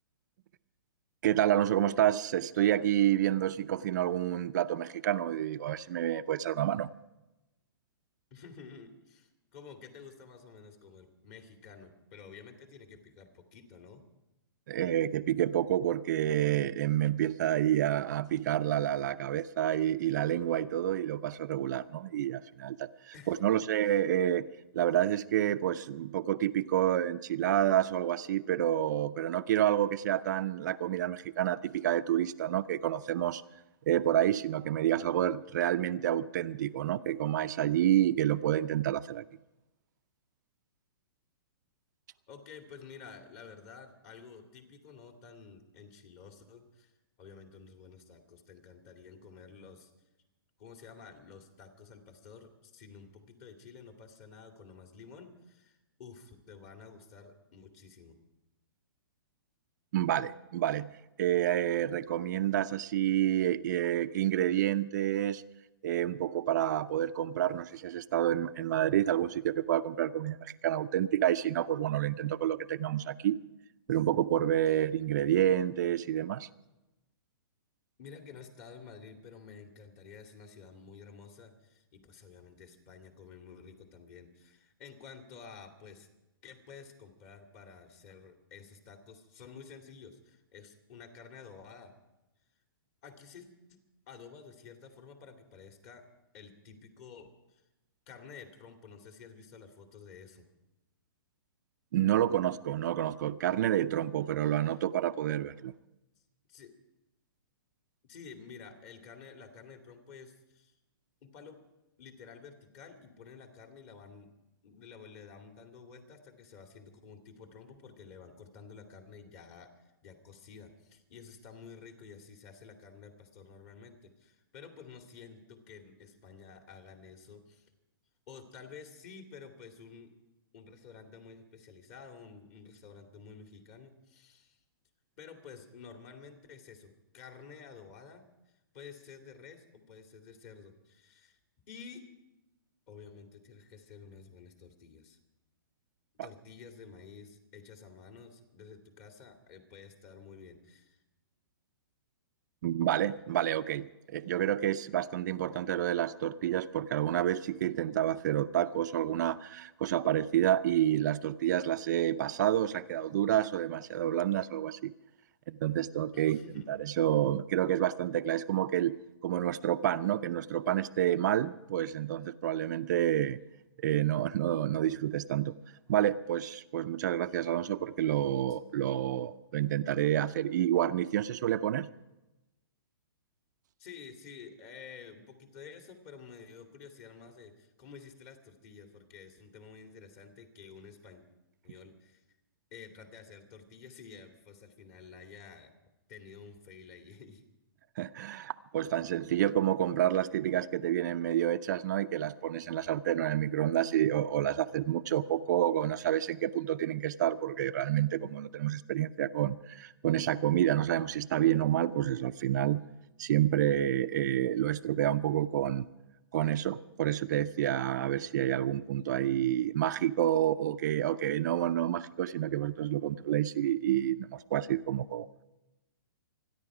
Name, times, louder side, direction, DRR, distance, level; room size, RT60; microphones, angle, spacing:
voice 1, 1.2-6.9 14.7-24.5 24.7-33.4 33.9-39.2 59.9-60.9 61.2-65.4 65.8-73.4 73.9-76.5 101.9-105.5 146.2-146.3 152.6-164.9 165.5-166.4 166.7-169.0 169.2-173.4 173.8-175.5 175.9-181.9 198.0-212.8 213.2-215.9 216.3-225.3, right 12 dB, 50° right, 11 dB, 0.5 m, -29 dB
voice 2, 8.3-14.0 23.1-24.0 42.3-49.9 50.6-58.2 78.0-86.1 86.4-91.9 93.0-93.8 94.1-96.1 96.3-97.6 98.1-100.5 105.3-105.4 106.5-106.7 108.0-110.7 111.2-111.6 112.0-114.3 114.6-127.7 128.3-130.1 130.5-134.6 135.2-141.4 141.7-142.1 142.9-145.2 146.2-151.0 166.1-166.7 178.5-178.6 183.8-191.2 191.6-192.2 192.7-195.7 196.1-197.4, left 6 dB, 40° left, 4 dB, 2.4 m, -51 dB
26.5 x 10.5 x 4.9 m, 1.0 s
hypercardioid pair, 150°, 12 cm